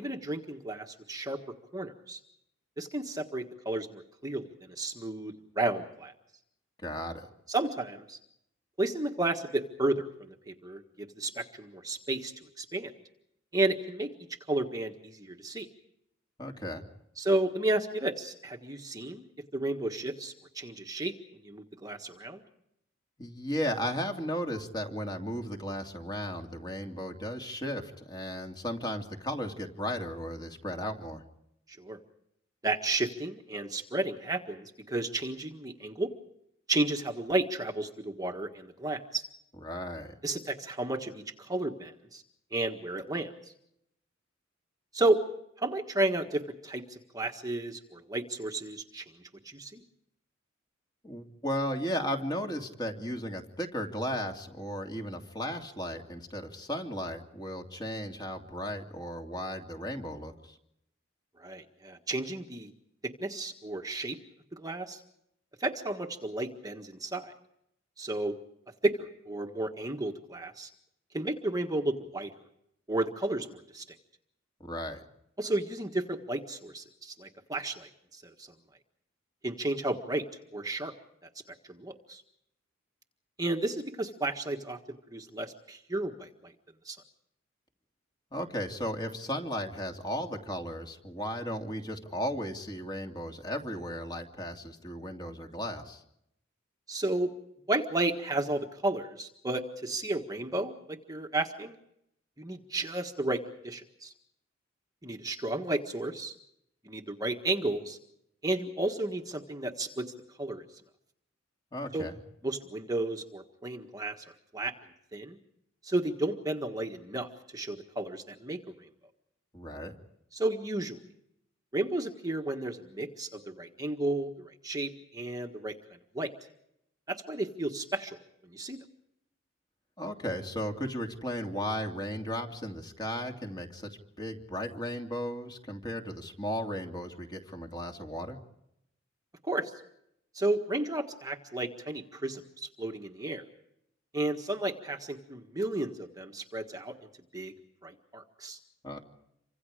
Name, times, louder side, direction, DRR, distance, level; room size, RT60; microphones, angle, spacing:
voice 1, 0.0-1.4 1.7-2.2 2.8-6.1 7.5-8.2 8.8-12.9 13.5-14.1 14.5-15.7 17.2-19.2 19.5-21.1 21.4-22.4 31.7-32.0 32.6-36.1 36.7-39.2 40.2-42.2 42.5-43.3 44.9-45.2 45.6-49.0 49.4-49.8 61.4-62.7 63.0-64.2 64.5-65.0 65.6-67.3 68.0-68.3 68.8-70.7 71.1-72.3 72.9-73.8 75.4-78.5 79.4-80.2 80.5-80.9 81.7-82.2 83.4-84.8 85.1-86.5 86.8-87.0 96.9-97.3 97.7-101.8 102.4-104.1 105.0-106.3 106.8-108.0 108.4-110.1 110.4-110.6 111.9-112.1 112.4-114.2 114.5-114.7 115.1-115.4 115.8-117.3 117.5-118.6 120.3-121.0 121.7-125.7 126.1-126.3 127.1-128.2 128.5-128.8 139.4-139.7 140.3-143.4 144.1-146.9 147.3-147.5 147.8-148.6, right 2 dB, 20° right, 3 dB, 1.6 m, -32 dB
voice 2, 6.8-7.3 16.4-16.8 23.2-31.2 39.6-40.2 51.0-60.6 74.6-75.0 88.3-96.0 111.7-112.2 119.5-120.0 130.0-138.4 148.8-149.0, equal, 20° left, 3 dB, 2.8 m, -35 dB
28.5 x 25.5 x 5.0 m, 0.78 s
head